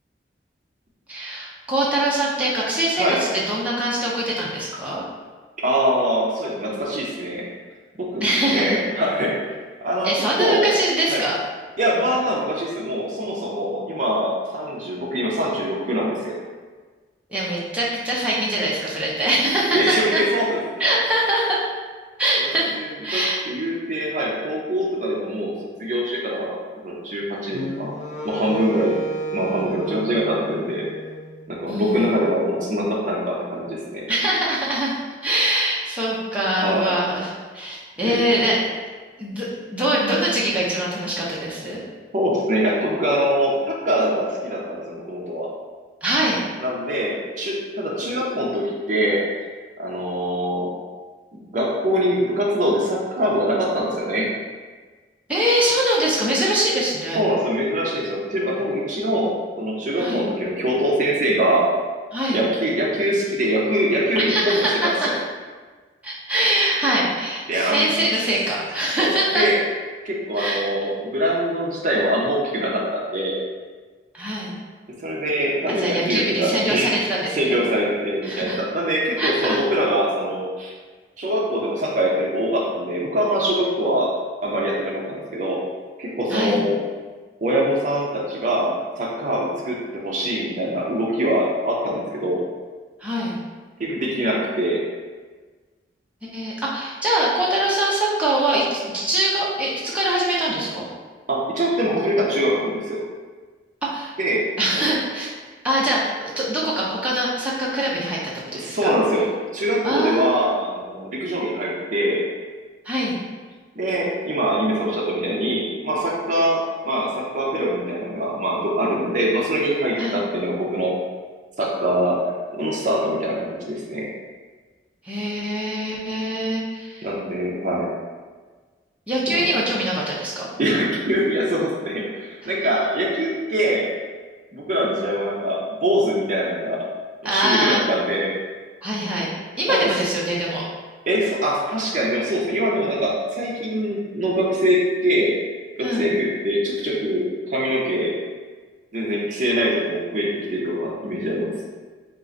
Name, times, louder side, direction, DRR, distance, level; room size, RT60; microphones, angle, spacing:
voice 1, 1.1-5.0 8.2-8.8 10.0-11.4 17.3-19.8 20.1-20.2 20.8-21.6 22.2-22.8 23.0-23.4 31.7-32.1 34.1-35.0 35.2-38.7 39.2-41.8 46.0-46.4 55.3-57.2 60.0-60.2 62.1-62.4 64.1-64.7 65.0-65.2 66.0-69.4 70.3-70.7 74.1-74.5 75.7-77.4 78.2-78.6 79.2-79.6 86.3-86.6 93.0-93.4 96.3-100.9 103.8-104.1 104.6-105.3 105.6-108.9 109.8-110.3 112.8-113.2 120.0-120.2 125.0-127.1 129.1-130.5 137.2-137.8 138.8-139.3 139.6-140.7 145.8-146.1, right 1 dB, 10° right, -6 dB, 0.7 m, -23 dB
voice 2, 5.6-7.5 8.0-9.4 9.8-10.7 11.1-11.2 11.8-16.3 19.7-20.9 22.4-25.5 25.8-26.6 26.8-27.9 28.2-28.9 29.3-30.9 31.5-34.1 36.5-37.0 38.0-38.5 42.1-45.5 46.6-49.2 49.8-50.7 51.3-54.3 57.1-61.7 62.3-65.1 67.5-67.9 69.0-69.6 70.0-73.4 75.0-76.9 77.3-80.7 81.2-84.1 84.4-85.6 86.0-86.8 87.4-92.4 93.8-94.8 101.3-103.0 104.2-104.4 104.7-104.9 108.5-112.3 113.8-120.9 121.6-122.2 122.5-124.1 127.0-127.9 129.3-129.4 130.6-133.9 134.5-136.9 137.2-138.3 139.7-139.9 141.1-145.3 145.8-148.1 148.9-151.5, equal, 45° right, -2 dB, 0.6 m, -23 dB
Wind instrument woodwind instrument, 27.5-31.7, right 3 dB, 40° left, 0.6 m, -31 dB
4.4 x 2.4 x 3.8 m, 1.4 s
head